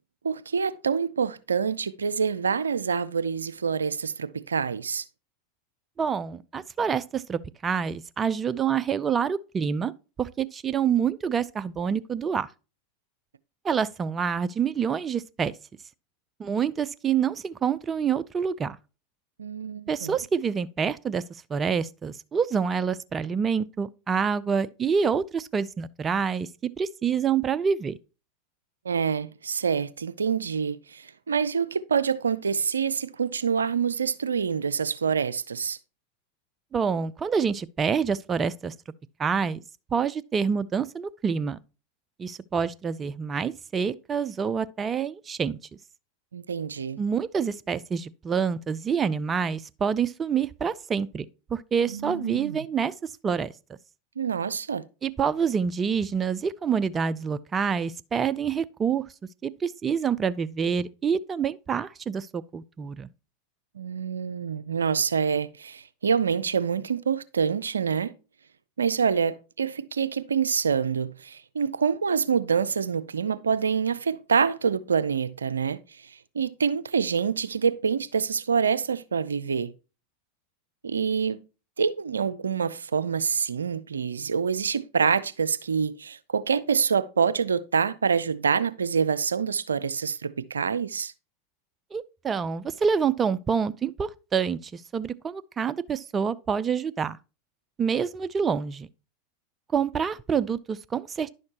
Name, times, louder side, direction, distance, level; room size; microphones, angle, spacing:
voice 1, 0.2-5.0 19.4-20.2 28.8-35.8 46.3-47.0 51.9-52.7 54.2-54.8 63.8-68.1 68.8-79.7 80.8-81.4 81.8-91.1, right 6 dB, 90° right, 0.4 m, -26 dB
voice 2, 6.0-9.9 10.2-12.5 13.6-15.5 16.4-18.8 19.9-21.2 21.5-26.5 26.8-28.0 36.7-38.7 39.2-39.6 39.9-41.6 42.2-45.6 47.0-51.3 51.5-53.5 55.0-59.0 59.4-63.1 91.9-97.2 97.8-98.9 99.7-101.3, right 6 dB, 25° right, 0.4 m, -27 dB
10.5 x 6.4 x 2.9 m
hypercardioid pair, 95°, 0 cm